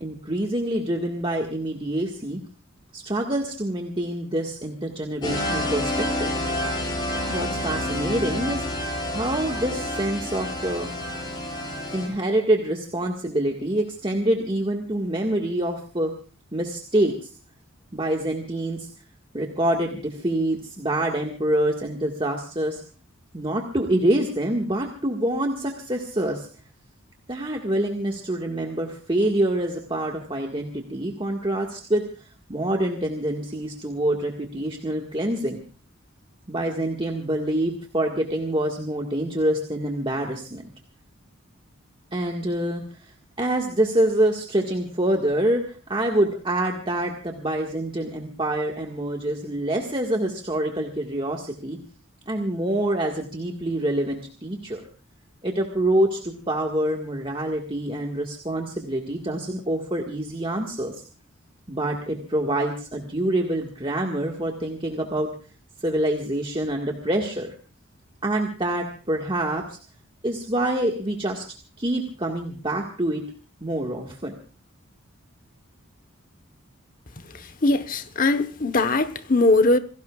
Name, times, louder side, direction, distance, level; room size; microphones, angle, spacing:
voice 1, 0.0-2.4 2.9-6.3 7.3-8.6 9.1-10.9 11.9-16.1 16.5-17.3 17.9-18.9 19.3-22.8 23.3-26.5 27.3-35.6 36.5-40.7 42.1-51.8 52.3-54.8 55.4-61.0 61.7-65.3 65.8-67.5 68.2-69.8 70.2-71.4 71.8-73.2 73.6-74.4, right 1 dB, 25° right, 1.8 m, -26 dB
sound 1, 5.2-12.1, left 1 dB, 20° left, 6.3 m, -28 dB
voice 2, 77.6-79.8, left 2 dB, 40° left, 1.1 m, -20 dB
28.0 x 18.0 x 2.4 m
head